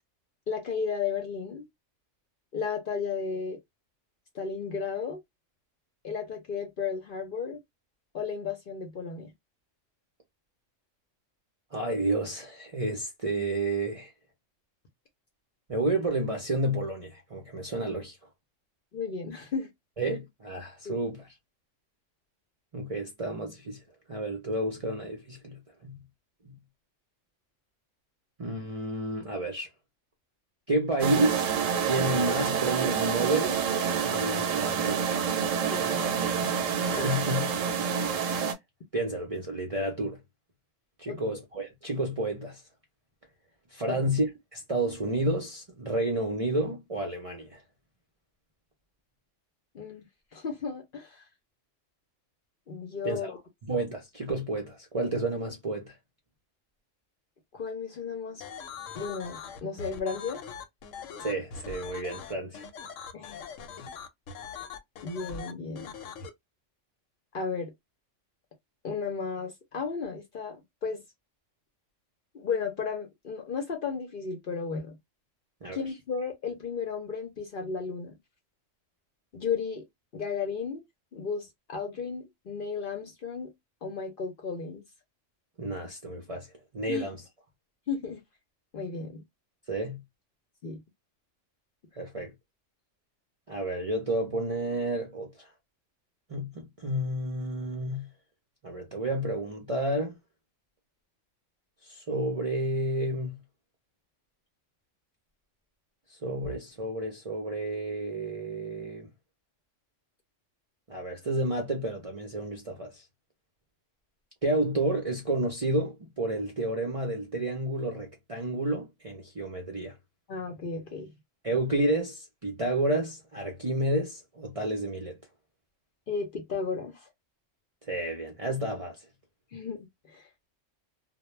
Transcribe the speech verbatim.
La caída de Berlín, la batalla de Stalingrado, el ataque de Pearl Harbor o la invasión de Polonia. Ay, Dios. Este. Me voy a ir por la invasión de Polonia, como que me suena lógico. Muy bien. ¿Eh? Ah, Sí. súper. Aunque está más difícil. A ver, te voy a buscar una difícil yo también. Mm, a ver. ¿Qué país tiene más premios Nobel en la literatura? Piénsalo, piénsalo, literatura. Ok. Chicos, poe- chicos poetas. Francia, Estados Unidos, Reino Unido o Alemania. Mm. Piénsalo. Dios, Poetas, chicos poetas. ¿Cuál te suena más poeta? ¿cuál me suena más? Bueno, no sé, Francia. Sí, sí, muy bien, Francia. Bien, bien. A ver, una más. Ah, bueno, está, pues, bueno, para, no, no está tan difícil, pero bueno. A ver. ¿Quién fue el primer hombre en pisar la luna? ¿Yuri Gagarin, Buzz Aldrin, Neil Armstrong o Michael Collins? No, está muy fácil. Neil Armstrong. Muy bien, Sí, sí. perfecto. A ver, yo te voy a poner otra. Mm, mm, mm. A ver, te voy a preguntar sobre, sobre, sobre, sobre. A ver, este es de mate, pero también según yo está fácil. ¿Qué autor es conocido por el teorema del triángulo rectángulo en geometría? Ah, ok, ok. ¿Euclides, Pitágoras, Arquímedes o Tales de Mileto? Eh, Pitágoras. Sí, bien, está fácil.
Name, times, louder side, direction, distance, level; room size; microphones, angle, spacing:
voice 1, 0.5-1.7 2.5-3.6 4.3-5.2 6.0-7.6 8.1-9.3 18.9-19.7 20.8-20.9 35.6-36.0 36.4-36.6 37.0-37.1 41.1-41.2 43.9-44.0 49.7-50.1 50.3-51.2 52.7-53.4 57.5-58.4 58.9-60.4 63.1-63.4 65.0-65.9 67.3-67.7 68.8-71.0 72.3-75.0 75.7-78.2 79.3-79.8 80.1-80.8 81.1-83.5 83.8-84.8 86.9-87.1 87.9-88.2 88.7-89.2 90.6-90.8 120.3-121.1 126.1-127.1 129.5-130.3, left 5 dB, 55° left, 0.7 m, -34 dB
voice 2, 11.7-14.1 15.7-18.2 20.0-21.3 22.7-23.8 24.1-26.0 26.4-26.5 28.4-29.7 30.7-31.4 31.9-33.6 34.0-35.1 36.9-37.5 38.0-38.5 38.9-40.2 41.0-42.6 43.7-47.6 53.0-53.2 53.6-55.9 61.2-62.7 75.6-75.8 85.6-86.5 86.7-87.2 89.7-90.0 91.9-92.3 93.5-95.5 96.3-98.1 98.6-100.1 101.8-103.4 106.1-109.1 110.9-113.0 114.4-119.9 121.4-125.2 127.9-129.0, right 1 dB, 40° right, 0.5 m, -30 dB
Fmaj-calm noise, 31.0-38.5, right 7 dB, 85° right, 1.0 m, -28 dB
sound 1, 58.4-66.3, left 6 dB, 80° left, 0.9 m, -42 dB
2.2 x 2.1 x 3.1 m
omnidirectional pair, 1.3 m